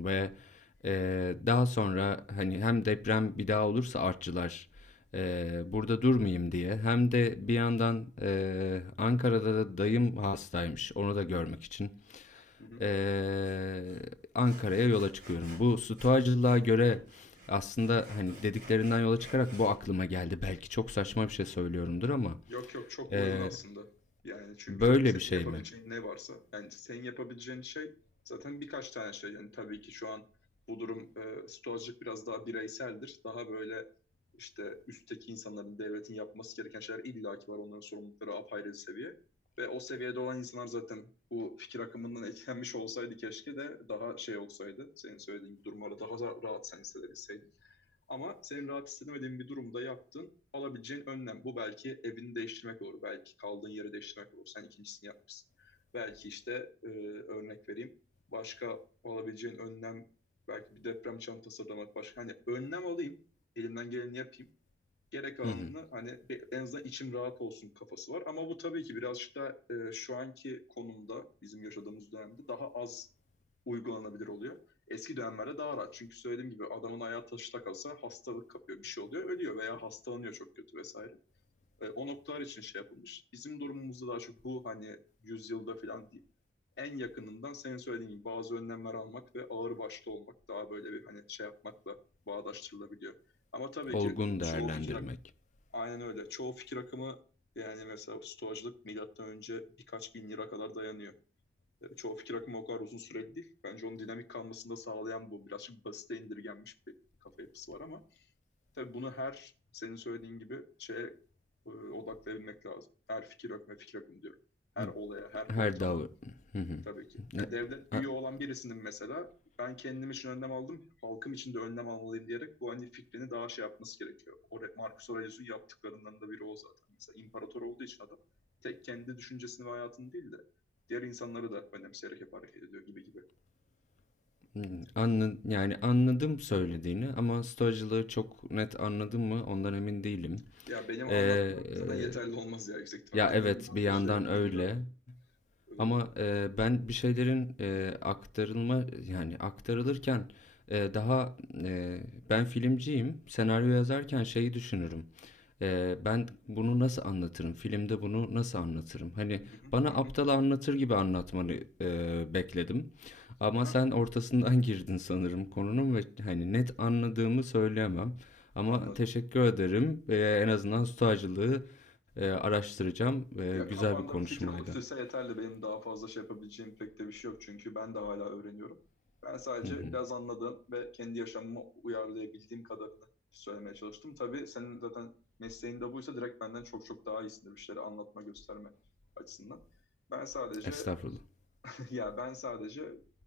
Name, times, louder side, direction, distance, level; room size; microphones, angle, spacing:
voice 1, 0.0-12.4 12.8-14.1 14.3-22.4 23.1-23.5 24.7-25.6 65.4-65.7 93.9-95.2 114.8-114.9 115.5-116.8 117.3-117.5 117.9-118.0 134.5-140.4 141.1-142.1 143.1-144.8 145.8-174.6 179.6-179.9 190.7-191.1, left 3 dB, 45° left, 0.5 m, -31 dB
Sawing, 13.4-13.5 13.8-14.0 14.4-16.7 16.9-19.8, right 1 dB, 55° right, 4.5 m, -52 dB
voice 2, 22.5-23.9 24.2-24.9 25.3-27.9 28.3-30.2 30.7-33.9 34.3-39.1 39.6-47.7 48.1-57.9 58.3-60.0 60.5-63.2 63.6-64.5 65.1-73.1 73.7-74.6 74.9-80.5 80.7-81.2 81.8-86.2 86.8-92.0 92.3-93.1 93.5-95.1 95.7-97.2 97.6-101.1 101.8-106.7 107.4-108.0 108.8-111.2 111.7-114.3 114.8-116.0 116.9-119.3 119.6-126.7 127.1-128.0 128.6-130.4 130.9-133.2 140.7-144.7 145.7-146.0 159.6-159.7 163.5-163.8 168.6-169.0 173.5-178.8 179.2-182.9 183.3-185.1 185.4-188.7 189.2-189.6 190.1-190.9 191.6-193.0, left 3 dB, 75° left, 1.0 m, -41 dB
15.5 x 5.5 x 2.8 m
head